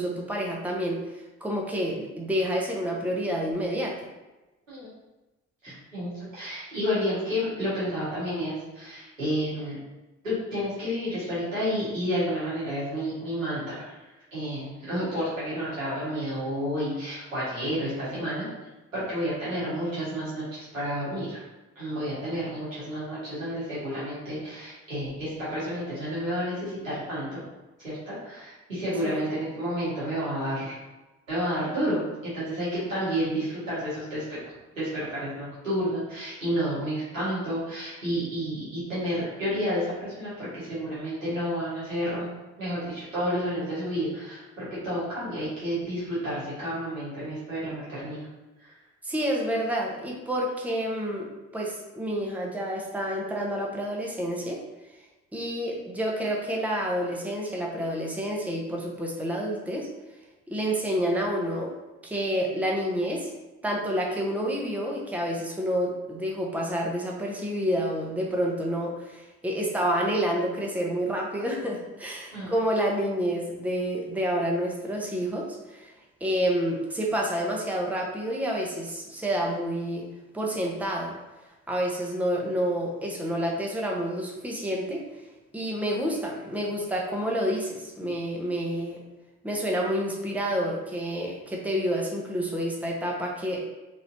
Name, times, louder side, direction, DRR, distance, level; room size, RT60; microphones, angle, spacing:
voice 1, 0.0-3.9 29.0-29.2 49.0-51.3 51.5-54.6 55.3-59.9 60.5-61.7 62.0-63.3 63.6-75.9 76.2-80.1 80.3-81.1 81.7-85.0 85.5-89.0 89.4-93.6, equal, 5° right, -1 dB, 0.8 m, -29 dB
voice 2, 5.6-9.8 10.2-14.0 14.3-18.5 18.9-21.4 21.7-27.4 27.8-30.8 31.3-34.4 34.7-42.3 42.6-48.2 48.6-48.7 72.3-72.5, equal, 90° right, -11 dB, 1.5 m, -30 dB
3.9 x 3.4 x 2.6 m, 1.1 s
figure-of-eight pair, 45°, 38 cm